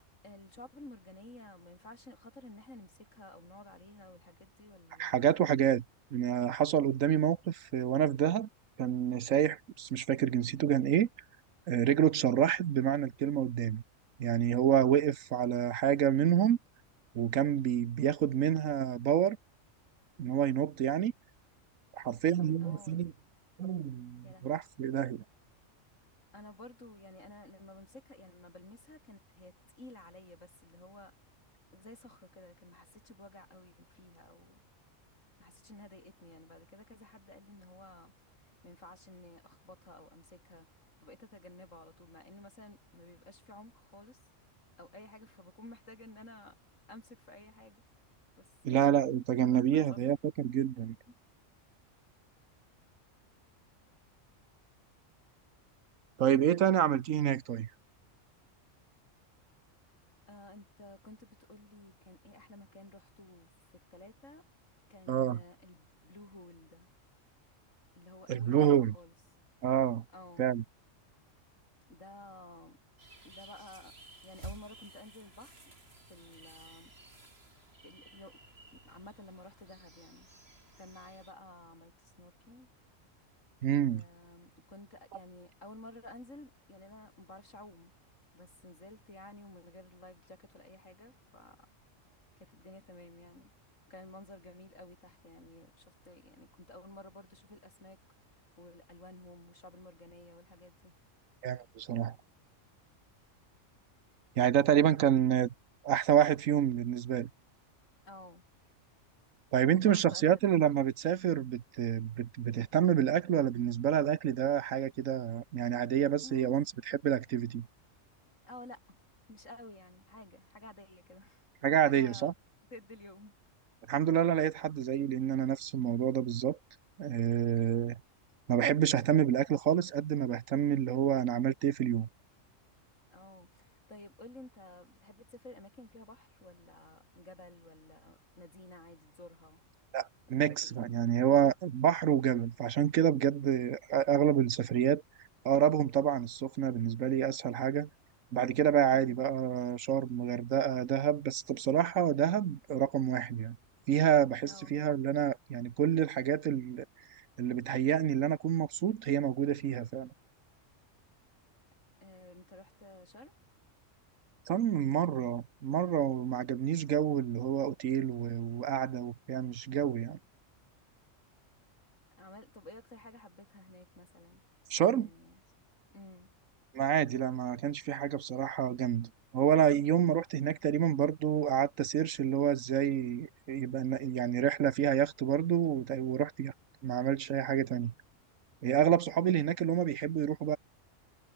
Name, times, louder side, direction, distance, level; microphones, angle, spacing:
voice 1, 0.2-5.2 22.6-23.0 24.2-24.6 26.3-31.1 31.7-34.6 35.4-38.1 38.4-40.7 41.0-44.2 44.8-46.5 46.9-47.8 48.4-48.9 49.4-50.1 51.1-51.2 60.3-64.4 64.9-66.9 67.9-69.1 70.1-70.5 71.9-72.8 73.2-73.9 74.2-75.8 76.1-76.9 77.8-78.4 78.7-80.3 80.8-82.7 83.8-87.9 88.3-91.6 92.5-93.5 93.9-98.0 98.6-100.9 108.1-108.4 109.6-110.4 116.2-116.6 118.4-119.0 119.3-121.5 121.8-122.3 122.7-123.3 125.8-126.0 133.1-139.6 140.3-140.9 148.9-149.2 154.5-154.7 162.0-163.3 172.2-174.4 174.9-175.4 175.9-176.3, left 1 dB, 75° left, 7.6 m, -53 dB
voice 2, 5.0-5.8 6.1-8.5 8.8-11.1 11.7-13.8 14.2-16.6 17.1-19.4 20.2-21.1 22.0-23.1 23.6-25.2 48.6-51.0 56.2-57.7 65.1-65.4 68.3-68.9 69.6-70.0 70.4-70.6 83.6-84.0 101.4-102.2 104.4-105.5 105.8-107.3 109.5-117.6 121.6-122.3 123.9-126.6 127.0-128.0 128.5-132.1 139.9-145.0 145.4-147.9 148.3-153.6 153.9-156.8 157.4-160.1 164.5-170.2 174.7-175.1 176.7-186.5 186.8-187.9 188.6-190.6, right 10 dB, 85° right, 1.3 m, -28 dB
sound 1, 73.0-81.3, right 2 dB, 50° right, 4.1 m, -53 dB
omnidirectional pair, 1.3 m